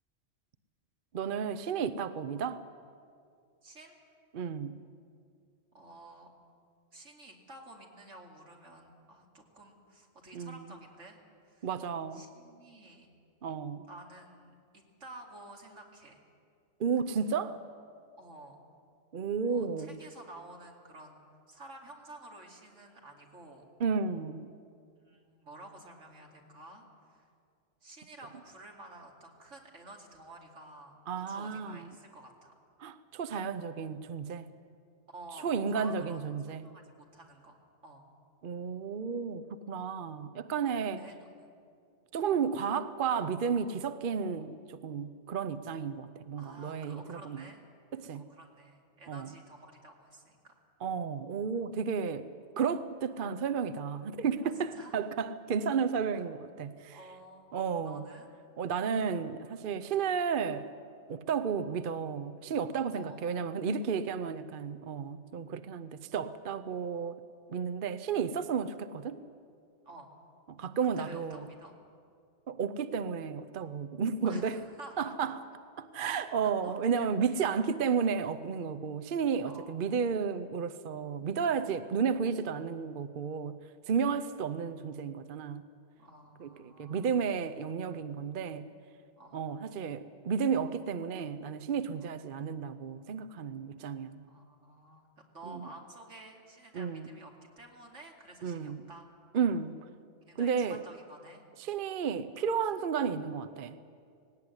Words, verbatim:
너는 신이 있다고 믿어? 신? 응. 어, 신이 있다고 믿느냐고 물으면, 아, 조금, 어떻게 응. 철학적인데? 맞아. 신이 어. 나는 있다고 생각해. 오, 진짜? 어, 뭐, 오. 책에서 나오는 그런 사람 형상으로의 신은 아니고, 음. 음, 뭐라고 설명해야 될까? 신이라고 부를 만한 어떤 큰 에너지 덩어리가 우주 어딘가에 아, 있을 것 같아. 초자연적인 존재. 어, 초인간적인 과학으로는 존재. 설명하지 못하는 거. 어, 오, 그렇구나. 왜 약간의 너는? 조금 과학과 믿음이 뒤섞인 조금 그런 입장인 것 같아. 뭔가 아, 너의 그, 얘기 어, 들어보면. 그렇네. 어, 그치? 그렇네. 에너지 어. 덩어리라고 했으니까. 어, 오, 되게 그럴듯한 설명이다. 되게 아, 진짜? 약간 괜찮은 설명인 것 같아. 어, 어, 너는? 어, 나는 사실 신을 없다고 믿어. 신이 없다고 생각해. 왜냐면, 근데 이렇게 얘기하면 약간, 어, 좀 그렇긴 한데, 진짜 없다고 믿는데, 신이 있었으면 좋겠거든? 어, 어, 가끔은 근데 왜 없다고 나도 믿어? 없기 때문에 없다고 믿는 건데, 어, 왜냐면 믿지 않기 때문에 없는 거고, 신이 어쨌든 어, 믿음으로써 믿어야지 눈에 보이지도 않는 거고, 증명할 수도 없는 존재인 거잖아. 그- 그- 이게 어, 믿음의 영역인 건데, 어, 어, 사실 믿음이 없기 때문에 나는 신이 존재하지 않는다고 생각하는 입장이야. 어. 그러니까 너 음, 마음속에 신에 대한 믿음이 음, 없기 때문에 그래서 신이 없다. 음, 음. 이게 너의 주관적인 근데 거네. 신이 필요한 순간이 있는 것 같아.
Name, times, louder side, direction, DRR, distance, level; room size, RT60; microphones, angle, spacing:
voice 1, 1.1-2.6 4.3-4.8 10.3-10.6 11.6-12.2 13.4-13.8 16.8-17.6 19.1-20.0 23.8-24.5 31.1-31.9 32.8-34.5 35.4-36.7 38.4-41.1 42.1-47.4 47.9-48.3 49.1-49.3 50.8-52.3 52.6-57.0 57.5-58.0 58.6-60.7 61.1-67.2 67.5-69.2 70.5-71.4 72.5-74.6 75.0-75.4 75.8-83.6 83.9-85.6 86.4-88.6 89.3-94.2 95.4-95.7 96.7-97.1 98.4-98.8 99.3-99.8 100.4-100.8 101.6-103.8, right 6 dB, 50° right, 13 dB, 0.8 m, -32 dB
voice 2, 3.6-4.0 5.7-6.3 6.9-11.2 11.4-11.7 12.1-13.1 13.8-16.2 17.1-17.4 18.2-18.6 19.4-21.2 21.5-23.7 25.0-27.3 27.8-32.5 35.1-36.2 36.5-37.6 37.8-38.0 40.9-41.5 46.3-47.6 48.1-50.6 54.4-54.9 56.1-56.2 56.9-57.5 57.8-58.3 62.9-63.5 69.8-70.1 70.8-71.7 74.2-75.3 76.4-77.2 79.4-80.0 86.0-87.3 89.2-89.4 92.0-92.1 94.3-99.1 100.3-101.4, right 2 dB, 75° right, 1 dB, 2.9 m, -51 dB
18.5 x 17.5 x 9.7 m, 2.3 s
omnidirectional pair, 1.3 m